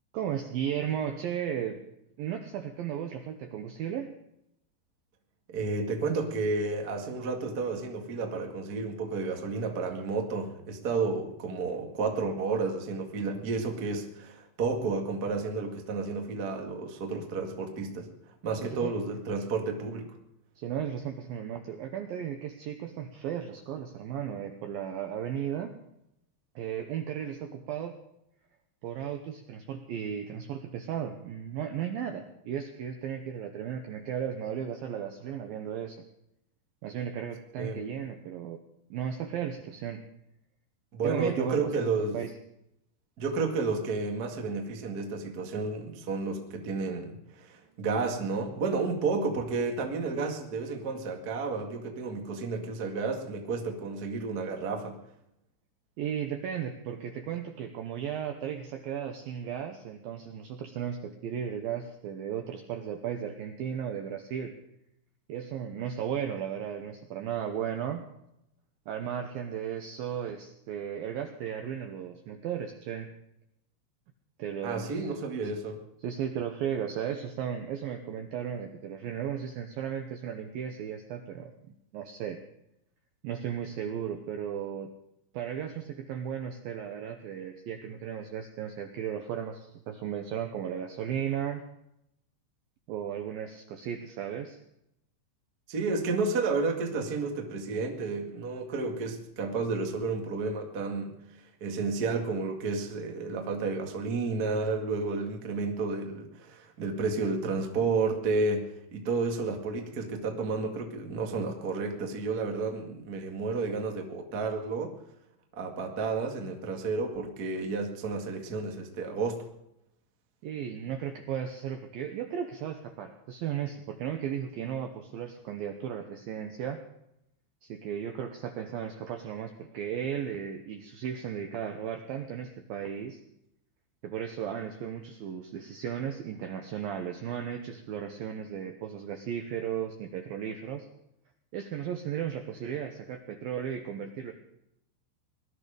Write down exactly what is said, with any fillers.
¿Cómo es, Guillermo? Che, ¿no te está afectando a vos la falta de combustible? Eh, te cuento que hace un rato estaba haciendo fila para conseguir un poco de gasolina para mi moto. He estado como cuatro horas haciendo fila y eso que es poco a comparación de lo que están haciendo fila los otros transportistas, más que Sí, todos los del transporte público. si no es, lo están pasando mal. Acá en Tagui, que es chico, están feas las cosas, hermano. Eh, por la avenida, eh, un carril está ocupado por autos y transporte, y transporte pesado. No, hay- no hay nada. Y eso que yo tenía que ir a la terminal que me queda lejos, me dolió gastar la gasolina viendo eso. Más bien le cargo el tanque Eh, lleno, pero no, está fea la situación. Tengo miedo bueno, que yo igual creo pase que en nuestro los, país. yo creo que los que más se benefician de esta situación son los que tienen gas, ¿no? Bueno, un poco, porque también el gas de vez en cuando se acaba. Yo que tengo mi cocina que usa gas, me cuesta conseguir una garrafa. Y depende, porque te cuento que como ya Tarija se ha quedado sin gas, entonces nosotros tenemos que adquirir el gas de, de otras partes del país, de Argentina o de Brasil. Y eso no está bueno, la verdad, no está para nada bueno. Al margen de eso, este, el gas te arruina los motores, che. Te Ah, sí, no los... sabía eso. Sí, sí, te lo friega. O sea, eso están, eso me comentaron de que te lo friegan. Algunos dicen solamente es una limpieza y ya está, pero no sé. No estoy muy seguro, pero para el gas no sé qué tan bueno esté, la verdad. Eh, ya que no tenemos gas, tenemos que adquirirlo afuera. No sé si está subvencionado como la gasolina o alguna de esas cositas, ¿sabes? Sí, es que no sé la verdad qué está haciendo este presidente. No creo que es capaz de resolver un problema tan esencial como lo que es eh, la falta de gasolina, luego el incremento del, del precio del transporte y todo eso. Las políticas que está tomando creo que no son las correctas y yo la verdad me muero de ganas de votarlo a patadas en el trasero porque ya son las elecciones este agosto. Y no creo que puedas hacerlo porque yo, yo creo que se va a escapar. Te soy honesto, porque no es que dijo que no va a postular su candidatura a la presidencia. Así que yo creo que está pensando en escaparse nomás porque él eh, y sus hijos se han dedicado a robar tanto en este país que por eso han descuidado mucho sus decisiones internacionales. No han hecho exploraciones de pozos gasíferos ni petrolíferos. Es que nosotros tendríamos la posibilidad de sacar petróleo y convertirlo.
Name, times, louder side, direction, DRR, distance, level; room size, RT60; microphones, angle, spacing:
voice 1, 0.1-1.8 2.2-4.1 18.5-18.9 20.6-25.8 26.6-28.0 28.8-36.0 36.8-38.6 38.9-40.0 41.0-41.9 42.1-42.3 56.0-64.5 65.3-68.1 68.9-73.1 74.4-75.1 76.0-81.5 81.9-82.4 83.2-84.9 85.3-91.6 92.9-94.6 120.4-126.8 127.6-133.2 134.0-140.9 141.5-144.3, right 9 dB, 80° right, 5 dB, 2.1 m, -35 dB
voice 2, 5.5-18.1 18.4-20.2 37.6-37.8 40.9-42.2 43.2-55.0 74.6-75.8 95.7-114.9 115.5-119.4, right 4 dB, 60° right, 2 dB, 0.9 m, -31 dB
20.5 x 12.5 x 5.1 m, 0.80 s
omnidirectional pair, 5.4 m